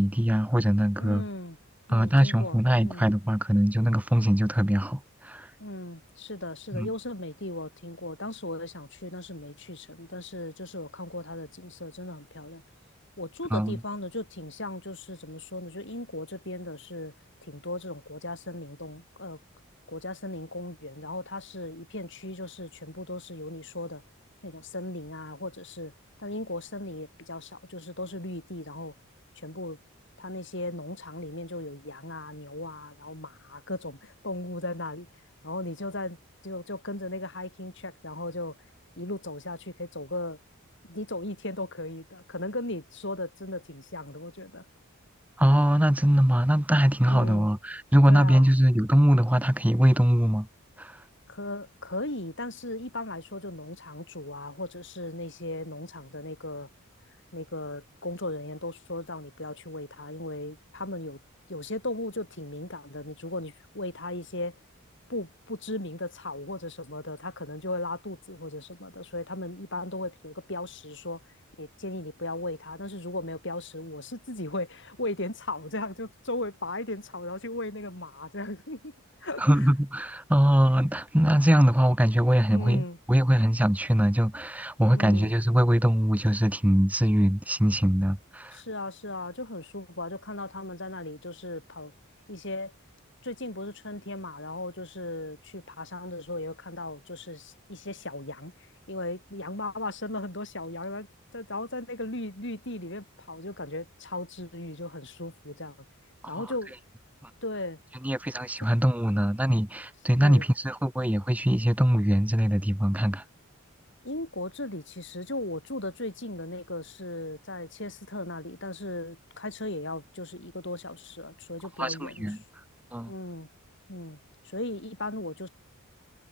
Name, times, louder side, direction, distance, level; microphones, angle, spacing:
voice 1, 0.0-1.2 1.9-5.5 6.7-6.9 13.5-13.8 45.4-50.5 50.8-51.0 79.4-88.6 108.0-113.2 121.8-122.4 122.9-123.1, equal, 5° right, 0.9 m, -22 dB
voice 2, 1.0-1.6 1.9-3.1 5.6-12.6 13.2-17.1 17.4-19.4 19.9-24.0 24.4-25.9 26.2-28.9 29.4-29.8 30.2-35.1 35.4-36.2 36.4-38.6 39.0-40.4 40.8-44.6 47.0-47.5 48.1-48.5 51.3-56.7 57.3-61.2 61.5-64.6 65.1-71.2 71.6-78.9 79.2-79.7 82.5-83.0 84.9-85.3 88.5-91.9 92.3-92.7 93.2-101.1 101.3-105.8 106.3-106.7 107.4-107.8 108.6-108.7 110.2-110.4 114.0-122.3 123.1-123.5 123.9-124.2 124.4-125.5, left 2 dB, 55° left, 6.9 m, -37 dB
head